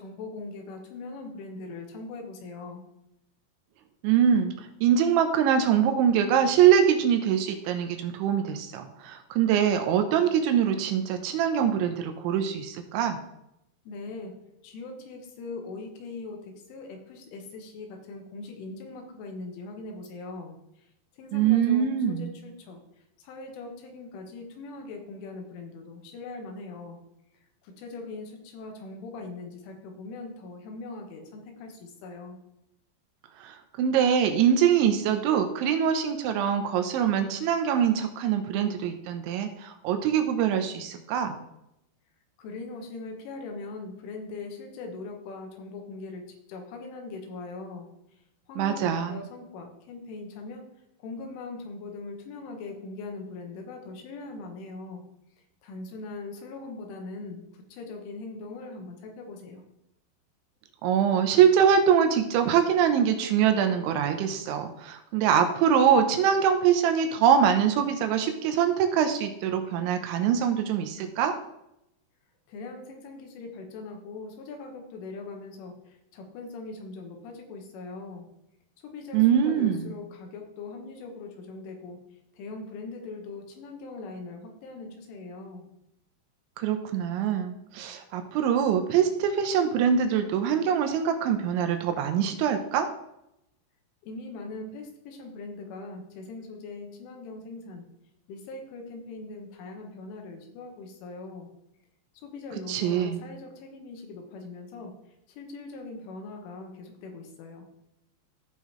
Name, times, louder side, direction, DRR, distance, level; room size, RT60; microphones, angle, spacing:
voice 1, 0.0-2.8 13.9-14.3 14.6-20.9 21.1-22.8 23.2-27.0 27.6-32.4 42.4-47.9 48.1-48.2 48.5-50.6 51.0-55.0 55.6-59.6 72.5-78.3 78.8-82.0 82.3-85.6 94.0-97.9 98.3-101.5 102.2-105.0 105.3-107.7, left 3 dB, 85° left, 3 dB, 3.8 m, -41 dB
voice 2, 4.0-4.6 4.8-13.2 21.3-22.3 33.4-41.4 48.6-49.2 60.8-71.3 79.1-80.0 86.6-92.9 102.7-103.2, right 8 dB, 80° right, 6 dB, 3.1 m, -23 dB
15.0 x 5.5 x 3.1 m, 0.83 s
omnidirectional pair, 5.5 m